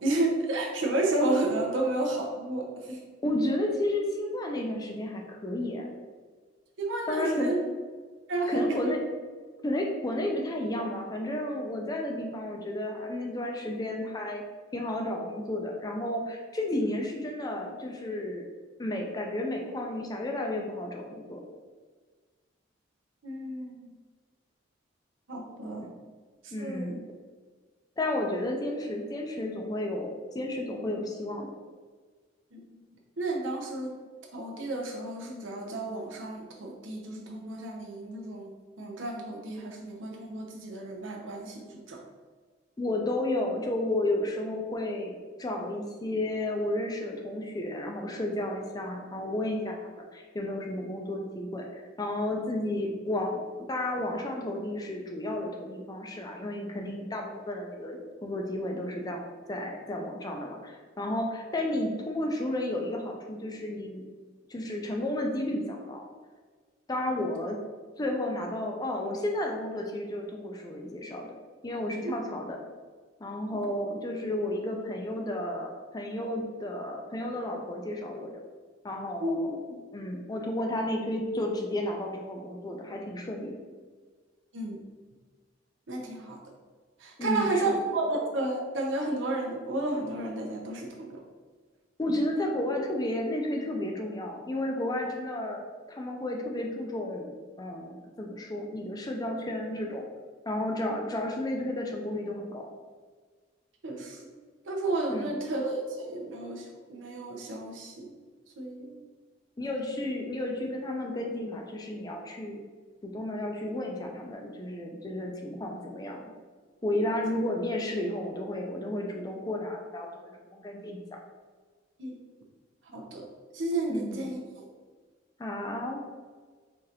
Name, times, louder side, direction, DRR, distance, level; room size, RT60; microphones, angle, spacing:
voice 1, 0.0-3.0 6.8-7.6 8.3-8.9 23.2-23.9 25.3-25.9 26.4-27.0 32.5-32.6 33.2-33.9 34.3-42.0 72.0-72.1 79.2-79.4 79.7-79.8 84.5-84.8 85.9-86.4 87.0-91.2 103.8-104.3 104.6-108.1 108.6-109.0 122.0-122.1 122.9-123.3 123.5-124.7, right 2 dB, 75° right, 0 dB, 0.7 m, -32 dB
voice 2, 3.2-5.9 7.1-7.5 8.5-9.0 9.6-14.4 14.7-18.5 18.8-21.4 25.8-25.9 26.5-27.0 28.0-31.5 42.8-53.4 53.7-59.2 59.5-64.0 64.5-66.0 66.9-67.6 68.0-71.3 71.6-72.6 73.2-78.4 78.8-79.5 79.9-83.5 87.2-87.8 92.0-95.6 95.9-100.0 100.5-102.7 105.1-105.3 109.6-112.6 113.0-116.3 116.8-121.2 123.9-124.3 125.4-126.0, left 1 dB, 20° left, 1 dB, 0.4 m, -32 dB
4.7 x 2.5 x 2.9 m, 1.4 s
head